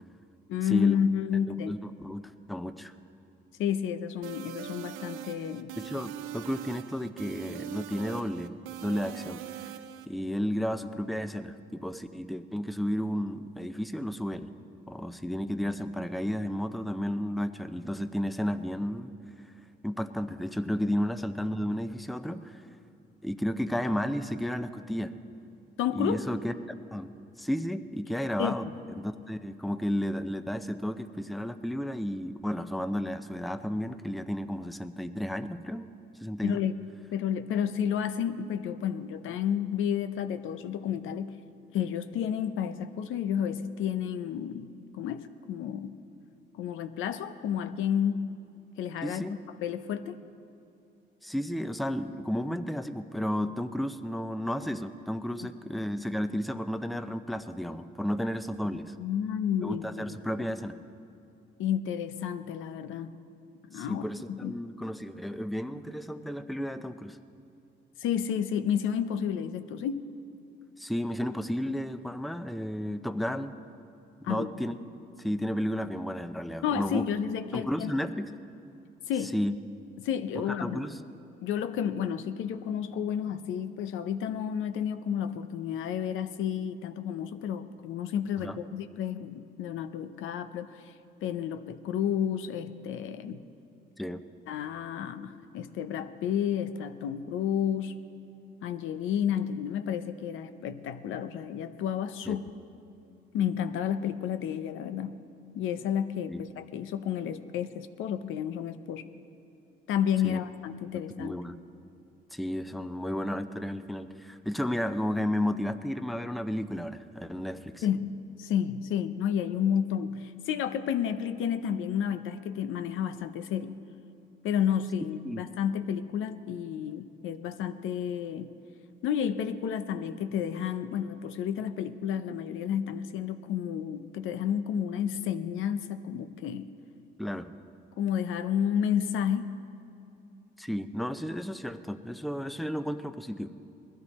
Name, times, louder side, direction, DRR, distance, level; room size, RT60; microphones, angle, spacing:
voice 1, 0.5-1.8 3.6-5.7 25.8-26.2 28.4-28.7 36.4-36.9 37.1-41.4 41.7-46.0 46.5-48.3 48.8-49.3 49.6-50.1 55.4-55.5 59.0-59.8 61.6-63.1 63.7-64.5 68.0-70.1 74.2-74.7 76.6-77.9 79.1-79.3 80.0-80.8 81.4-90.7 91.2-93.4 94.5-98.0 98.6-102.4 103.3-105.2 105.5-109.1 109.9-111.4 117.8-123.8 124.4-128.5 129.0-136.7 138.0-139.6, left 8 dB, 85° left, 10 dB, 0.6 m, -31 dB
voice 2, 1.5-2.9 5.8-8.6 8.8-9.4 10.1-14.5 14.9-19.1 19.8-22.6 23.2-25.2 25.9-26.5 26.9-27.1 27.4-28.7 28.9-35.9 36.2-36.6 49.0-49.4 51.2-58.9 59.6-60.8 63.7-67.2 70.8-73.5 74.3-74.8 75.2-77.1 77.5-78.3 79.3-79.5 80.5-81.0 88.4-88.6 94.0-94.2 102.3-102.4 106.3-106.4 110.2-110.4 110.9-111.6 112.3-117.9 125.2-125.4 137.2-137.5 140.6-143.5, equal, ahead, 10 dB, 0.5 m, -32 dB
sound 1, 4.2-10.1, right 10 dB, 90° right, 0.6 m, -41 dB
20.5 x 13.0 x 4.2 m, 2.7 s
cardioid pair, 90°, 20 cm